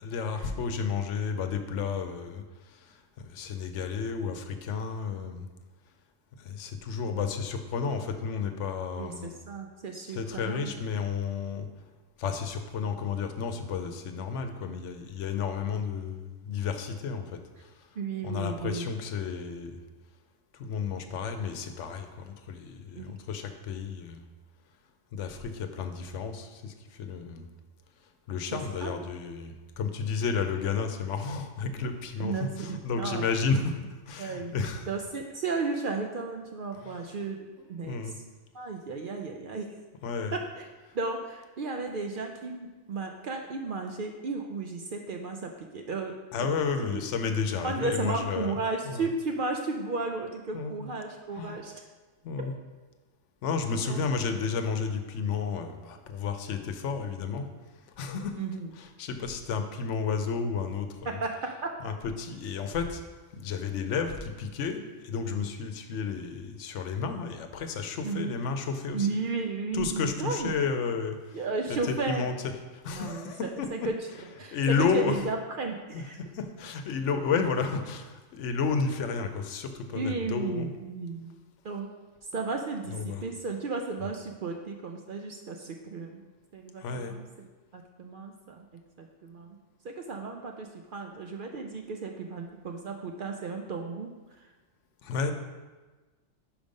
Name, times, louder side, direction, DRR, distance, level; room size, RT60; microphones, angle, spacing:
voice 1, 0.0-5.5 6.4-9.3 10.1-11.7 12.2-17.7 18.2-19.8 20.5-24.2 25.1-27.5 28.3-33.8 34.1-34.9 36.7-37.1 37.6-38.2 40.0-40.4 46.3-49.1 50.5-50.9 51.3-51.6 52.2-52.5 53.4-57.4 58.0-58.4 58.7-61.5 61.8-63.0 63.3-69.2 69.7-75.3 75.9-80.7 82.9-83.3 84.0-84.1 86.8-87.1 95.0-95.3, left 5 dB, 80° left, 7 dB, 1.0 m, -32 dB
voice 2, 9.0-10.7 18.0-18.9 23.0-23.1 28.5-28.9 32.2-33.3 34.2-34.5 34.9-38.1 38.5-39.7 40.3-40.7 40.9-46.1 46.4-46.5 46.9-47.0 47.6-51.8 53.8-54.0 58.4-58.7 61.1-61.4 68.0-68.4 68.9-70.6 71.3-72.2 72.9-73.9 74.4-76.2 79.9-81.3 81.6-81.9 82.3-86.2 86.5-87.3 87.7-88.6 89.0-89.6 89.8-94.1, right 3 dB, 60° right, 3 dB, 0.6 m, -34 dB
5.3 x 5.0 x 5.2 m, 1.3 s
omnidirectional pair, 1.2 m